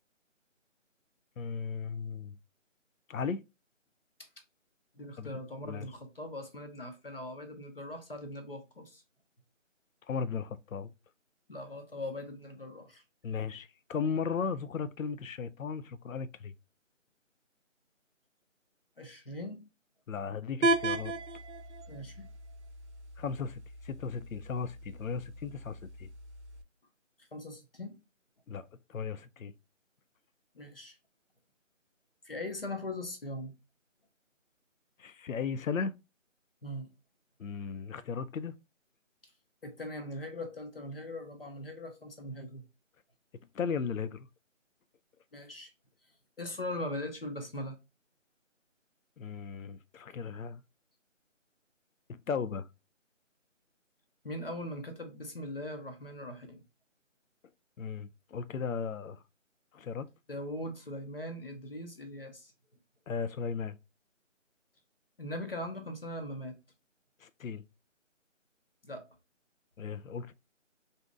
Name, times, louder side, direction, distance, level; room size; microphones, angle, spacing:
voice 1, 1.4-2.4 3.1-3.4 5.2-5.3 5.6-5.9 10.1-10.9 13.2-16.5 20.1-21.2 23.2-26.1 28.5-29.5 35.0-36.0 37.4-38.6 43.5-44.3 49.2-50.6 52.1-52.7 57.8-59.2 59.7-60.1 63.1-63.8 67.2-67.6 69.8-70.3, left 5 dB, 85° left, 0.5 m, -36 dB
voice 2, 5.0-9.0 11.5-13.0 19.0-19.6 21.9-22.3 27.3-28.0 30.5-31.0 32.2-33.5 36.6-36.9 39.6-42.6 45.3-45.7 46.4-47.7 54.2-56.6 60.3-62.5 65.2-66.6 68.8-69.0, left 1 dB, 45° left, 0.8 m, -40 dB
sound 1, 20.6-26.6, right 2 dB, 60° right, 0.5 m, -36 dB
2.7 x 2.5 x 3.3 m
figure-of-eight pair, 170°, 39 cm